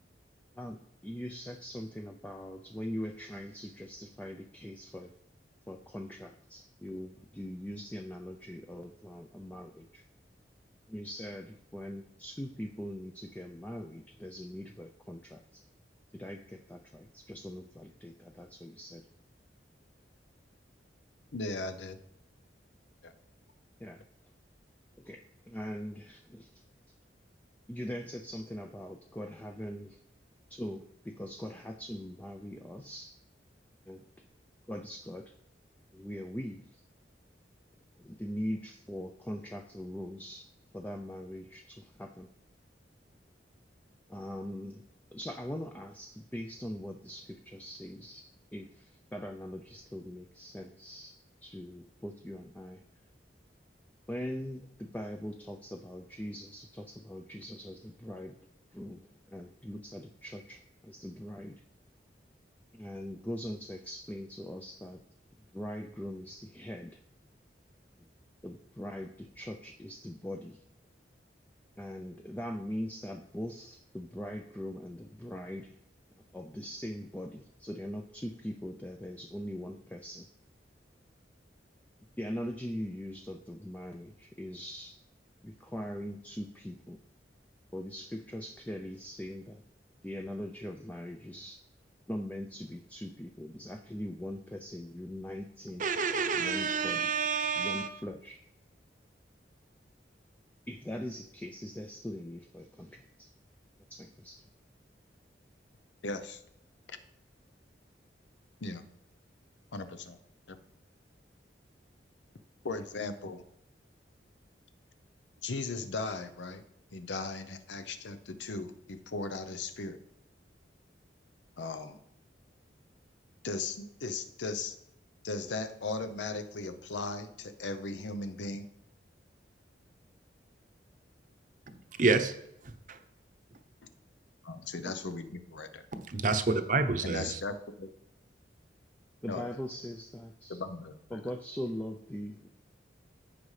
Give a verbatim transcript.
Um, you said something about when you were trying to justify the case for for a contract, you you used the analogy of um, a marriage. You said when two people need to get married, there's a need for a contract. Did I get that right? Just want to validate that. That's what you said. Yeah, I did. Yeah. Yeah. Okay. And you then said something about God having to, because God had to marry us, and God is God, we are we. The need for contract arose for that marriage to happen. Um, so I want to ask, based on what the scripture says, if that analogy still makes sense to both you and I. When the Bible talks about Jesus, it talks about Jesus as the bridegroom and looks at the church as the bride, and goes on to explain to us that the bridegroom is the head, the bride, the church is the body. And that means that both the bridegroom and the bride are of the same body. So they're not two people there, there's only one person. The analogy you used of the marriage is requiring two people. But the scriptures clearly saying that the analogy of marriage is not meant to be two people. It's actually one person uniting one body, one flesh. If that is the case, is there still a need for a contract? That's my question. Yes. Yeah. one hundred percent. Yep. For example, Jesus died, right? He died in Acts chapter two. He poured out his spirit. Um, does, is, does, does that automatically apply to every human being? Yes. Um, see, that's what we do right there. That's what the Bible says. That's, that's the, the no, Bible says that. For God so loved the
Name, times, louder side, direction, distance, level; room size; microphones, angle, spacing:
voice 1, 0.6-5.1 5.7-10.0 10.9-15.6 16.1-19.0 23.8-24.0 25.0-26.6 27.7-30.0 30.5-33.1 33.9-34.2 34.7-35.3 35.9-36.8 38.0-42.3 44.1-44.8 45.1-52.8 54.1-58.3 58.7-61.6 62.7-65.0 65.5-67.0 68.4-70.6 71.8-75.8 76.3-80.3 82.2-85.0 85.4-87.0 87.7-89.6 90.0-91.6 92.1-95.9 96.4-97.2 97.6-98.4 100.7-103.3 103.9-104.4 134.8-135.0 139.2-140.6 141.1-142.5, equal, 10° left, 0.4 m, -41 dB
voice 2, 21.3-22.0 23.0-23.1 106.0-106.4 108.6-108.8 109.7-110.2 110.5-110.6 112.6-113.4 115.4-116.6 116.9-120.0 121.6-122.0 123.4-124.8 125.2-128.7 134.4-135.8 137.0-137.9 139.3-139.4 140.5-141.2, left 3 dB, 85° left, 0.7 m, -37 dB
voice 3, 95.8-97.9 132.0-132.3 132.9-133.0 136.1-137.4, right 4 dB, 45° right, 0.7 m, -28 dB
15.0 x 5.0 x 3.2 m
head